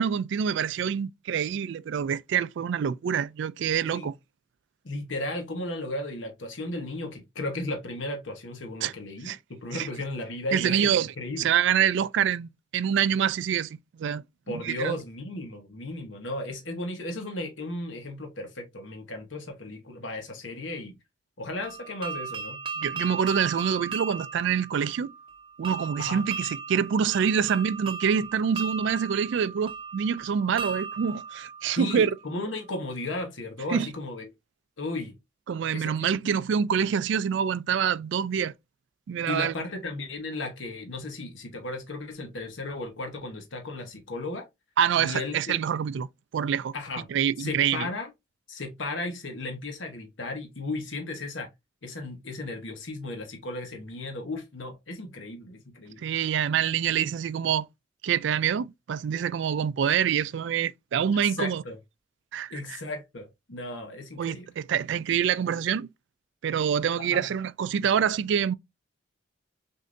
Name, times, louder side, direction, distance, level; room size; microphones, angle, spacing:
voice 1, 0.0-4.1 8.8-8.9 9.2-9.4 9.7-9.9 10.5-15.0 22.8-25.1 25.6-32.1 33.7-33.9 35.5-38.5 39.1-39.5 44.8-46.1 46.3-46.7 47.1-47.9 56.0-57.7 58.0-61.6 62.3-62.8 64.2-65.9 66.4-68.5, right 8 dB, 70° right, 0.3 m, -26 dB
voice 2, 4.8-11.5 14.5-21.0 21.4-22.6 26.0-26.2 31.7-34.3 34.8-35.1 35.7-36.1 39.3-44.5 45.0-45.6 46.7-47.1 47.4-48.1 48.5-51.5 51.8-56.0 61.1-61.8 62.5-64.5 67.0-67.3, left 2 dB, 90° left, 1.1 m, -35 dB
sound 1, 21.6-32.4, right 5 dB, 25° right, 0.7 m, -37 dB
6.5 x 2.7 x 2.5 m
head